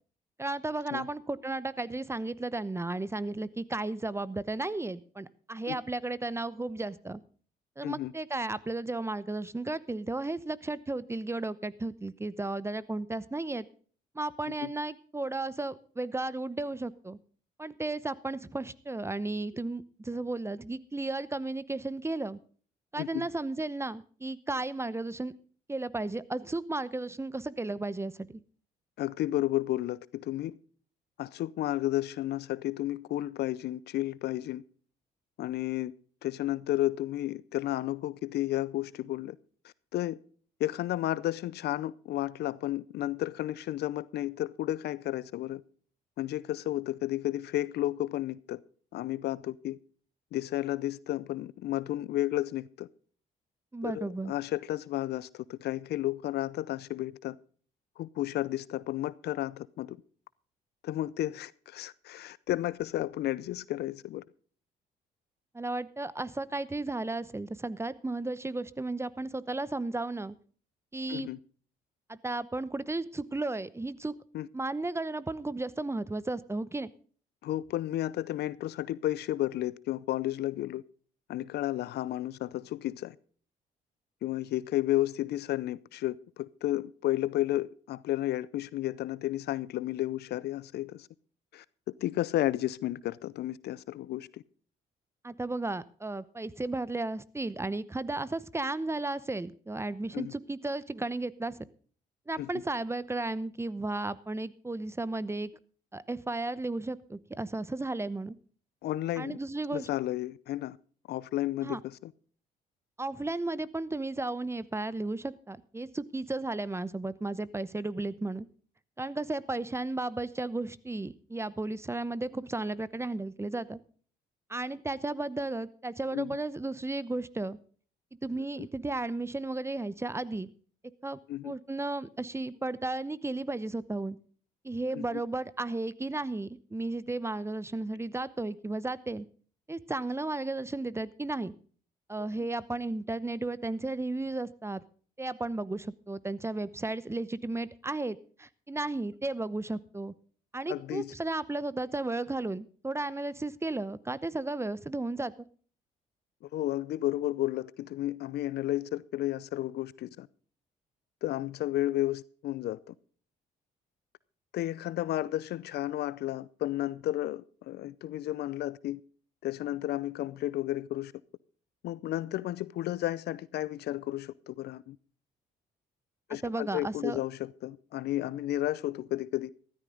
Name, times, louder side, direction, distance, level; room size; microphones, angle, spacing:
voice 1, 0.4-7.2 7.8-13.6 14.1-17.2 17.6-22.4 22.9-25.3 25.7-28.4 53.7-54.3 65.5-70.3 70.9-71.3 72.1-74.2 74.5-76.9 95.2-101.7 102.3-105.5 105.9-108.4 109.2-109.9 111.6-111.8 113.0-118.5 119.0-123.8 124.5-127.6 128.2-130.5 131.0-134.2 134.6-139.3 139.7-141.5 142.1-144.8 145.2-150.1 150.5-155.3 176.4-177.2, right 2 dB, 15° right, 0.8 m, -34 dB
voice 2, 29.0-30.6 31.2-34.6 35.4-35.9 36.2-39.4 39.9-40.2 40.6-45.6 46.2-48.6 48.9-49.8 50.3-52.9 53.8-57.4 58.0-60.0 60.8-64.2 71.1-71.4 74.3-74.5 77.4-80.8 81.3-83.2 84.2-91.1 91.5-91.6 92.0-94.4 100.1-100.3 102.4-102.5 108.8-109.4 109.7-110.8 111.1-112.1 126.1-126.3 128.6-128.7 131.3-131.5 134.9-135.2 150.7-151.1 156.4-160.3 161.2-162.9 164.5-169.0 169.4-171.1 171.8-175.0 176.3-179.5, left 14 dB, 65° left, 0.6 m, -32 dB
14.0 x 13.0 x 3.8 m
supercardioid pair, 65°, 18 cm